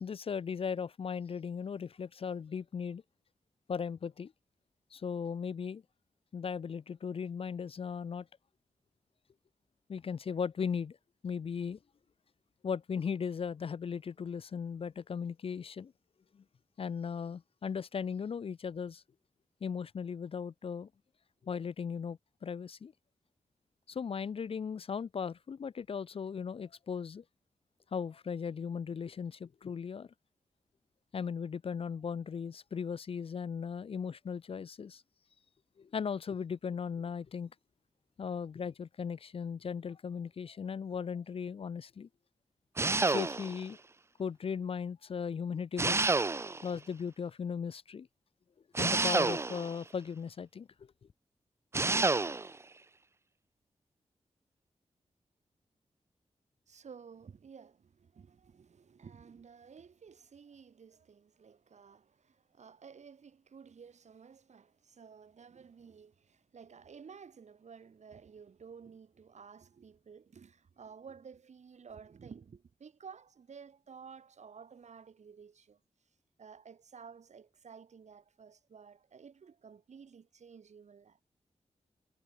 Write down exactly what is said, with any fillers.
This uh, desire of mind reading, you know, reflects our deep need for empathy. So maybe the ability to read mind is uh, not, we can say, what we need. Maybe what we need is uh, the ability to listen, better communication, and uh, understanding, you know, each other's emotionally without uh, violating, you know, privacy. So mind reading sound powerful, but it also, you know, expose how fragile human relationship truly are. I mean, we depend on boundaries, privacies, and uh, emotional choices, and also we depend on, uh, I think, uh, gradual connection, gentle communication, and voluntary honestly. So if we could read minds, uh, humanity would lose the beauty of, you know, mystery and the power of uh, forgiveness, I think. So yeah, and uh, if we see these things like uh, uh, if we could hear someone's mind, so there will be like uh, imagine a world where you don't need to ask people uh, what they feel or think because their thoughts automatically reach you. Uh, it sounds exciting at first, but it would completely change human life.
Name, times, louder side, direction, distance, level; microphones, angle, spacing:
voice 1, 0.0-3.0 3.7-4.3 4.9-5.8 6.3-8.3 9.9-11.0 11.2-11.8 12.6-15.9 16.3-16.4 16.8-19.0 19.6-20.9 21.4-22.9 23.9-27.2 27.9-30.1 31.1-35.0 35.8-37.5 38.2-42.1 43.0-43.8 44.2-46.0 46.6-48.1 48.8-50.7, left 6 dB, 50° left, 0.4 m, -37 dB
sound 1, 42.8-43.7 45.8-46.7 48.7-49.8 51.7-52.5, right 3 dB, 20° right, 0.5 m, -29 dB
voice 2, 56.7-75.8 76.4-81.2, right 6 dB, 70° right, 2.7 m, -53 dB
wide cardioid pair, 120°, 12 cm